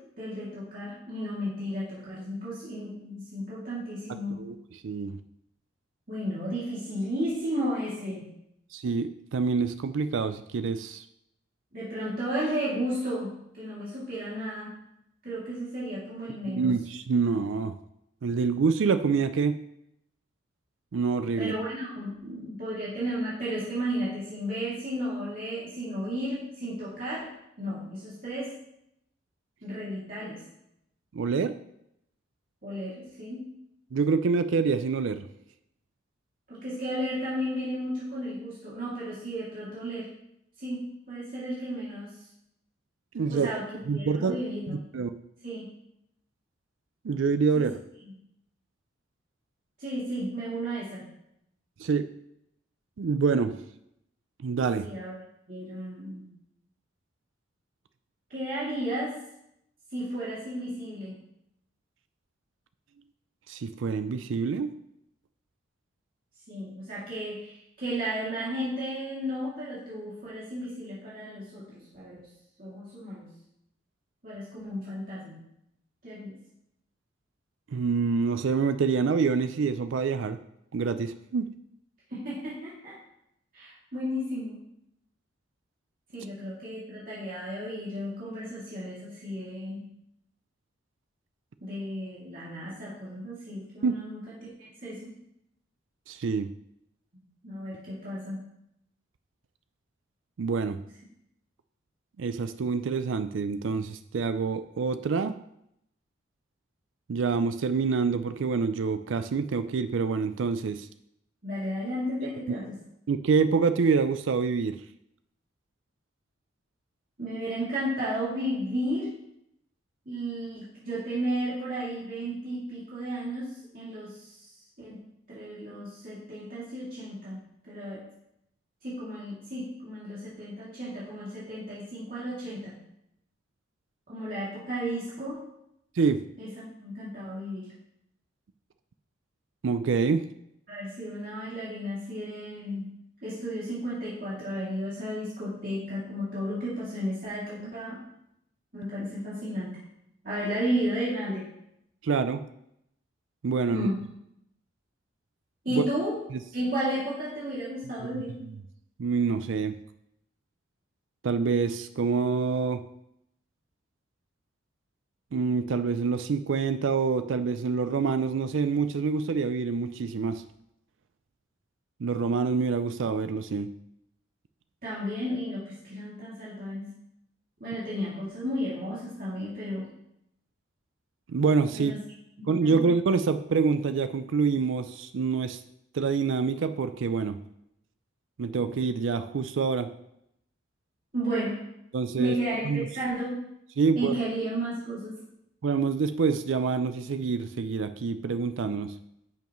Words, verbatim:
del de tocar. Y no, mentira, tocar es, impos- im- es Ah, importantísimo. uy, sí. Uy, no, dificilísimo ese. Sí, también es complicado si quieres. De pronto el de gusto, que no me supiera nada. Creo que ese sería como el Uy, menos. no. El del gusto y la comida, ¿qué? No, horrible. Pero bueno, podría tener una, pero es que imagínate, sin ver, sin oler, sin oír, sin tocar, no, esos tres revitales. ¿Oler? Oler, sí. Yo creo que me quedaría sin oler. Porque es que oler también viene mucho con el gusto. No, pero sí, de pronto oler, sí, puede ser el que menos, O o sea, sea, que no pudiera uno importa, vivir, ¿no? pero Sí, yo iría a sí, sí, oler. sí. Sí, sí, me uno a esa. Sí, bueno, Sí, dale. a ver. mm, ¿Qué harías si fueras invisible? Si fuera invisible, Sí, o sea, que, que la demás gente no, pero tú fueras invisible para los otros, para los ojos humanos. Fueras como un fantasma. ¿Qué harías? mm, no sé, me metería en aviones y eso para viajar gratis. Buenísimo. Sí, yo creo que trataría de oír eh, conversaciones así de, de la NASA, cosas así que uno nunca tiene acceso. Sí, A ver qué pasa. bueno, Sí. esa estuvo interesante. Entonces te hago otra. Ya vamos terminando porque, bueno, yo casi me tengo que ir, pero bueno, entonces, Dale, dale antes de que te vayas. ¿en qué época te hubiera gustado vivir? Me hubiera encantado vivir y yo tener por ahí veinte y pico de años en los, entre los setenta y ochenta, pero sí, como el, sí, como en los setenta ochenta, como el setenta y cinco al ochenta, como la época disco, Sí, esa me encantaba vivir. ok. Haber sido una bailarina así de Estudio cincuenta y cuatro, haber ido a esa discoteca, como todo lo que pasó en esa época, me parece fascinante. Haberla vivido de grande. Claro. Bueno, no. Mm. ¿Y Bueno, tú? es- ¿En cuál época te hubiera gustado vivir? mm, no sé, tal vez como, mm, tal vez en los cincuenta o tal vez en los romanos, no sé, en muchas me gustaría vivir, en muchísimas. Los romanos me hubiera gustado verlos, sí. También, y no, pues que eran tan salvajes. Bueno, tenían cosas muy hermosas también, pero, Bueno, pero sí, sí. con- yo creo que con esta pregunta ya concluimos nuestra dinámica porque, bueno, me tengo que ir ya justo ahora. Bueno, me Entonces, quedaré vamos, pensando sí, en qué bueno, haría más cosas. podemos después llamarnos y seguir, seguir aquí preguntándonos.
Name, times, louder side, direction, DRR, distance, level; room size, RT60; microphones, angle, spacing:
voice 1, 0.2-4.4 6.1-8.3 11.7-14.7 15.2-16.7 21.4-27.3 27.6-28.5 29.6-30.4 32.6-33.4 36.5-40.1 40.6-42.1 43.3-44.7 45.4-45.7 47.5-47.7 49.8-51.0 54.8-55.2 55.5-56.3 58.3-59.2 59.9-61.2 66.5-72.3 72.6-73.3 74.2-75.4 76.0-76.4 82.1-83.0 83.5-84.6 86.1-89.8 91.6-95.1 97.4-98.4 111.4-112.7 117.2-119.1 120.1-124.5 124.8-125.0 125.3-127.4 127.6-128.0 128.8-132.7 134.1-135.4 136.4-136.5 136.8-137.7 140.7-142.9 143.2-148.0 148.7-149.8 150.2-151.5 153.7-154.0 155.6-156.2 156.5-158.3 174.8-176.9 177.6-179.9 181.7-182.0 182.4-182.8 191.1-191.6 192.2-193.4 193.9-195.2, equal, 50° right, -9 dB, 2.6 m, -33 dB
voice 2, 4.4-5.2 8.7-11.0 16.4-17.8 18.2-19.6 20.9-21.5 31.1-31.5 33.9-35.2 43.1-43.5 43.9-44.4 44.7-45.1 47.0-47.7 51.8-52.1 53.0-53.6 54.4-54.9 63.5-64.7 77.7-80.4 80.7-81.5 86.2-86.3 93.8-93.9 96.1-96.5 100.4-100.8 102.2-105.3 107.1-110.9 112.5-112.6 113.1-114.8 136.0-136.2 139.6-140.3 147.6-147.7 152.0-152.4 153.4-153.9 155.7-155.8 156.3-156.4 158.1-158.6 159.0-159.7 161.2-162.8 165.3-170.4 172.0-173.7 181.3-181.9 182.5-185.6 185.9-187.4 188.4-189.9 191.9-192.4 192.6-192.9 193.8-194.2 195.6-198.9, right 5 dB, 85° right, 11 dB, 0.4 m, -26 dB
10.5 x 7.0 x 3.1 m, 0.78 s
head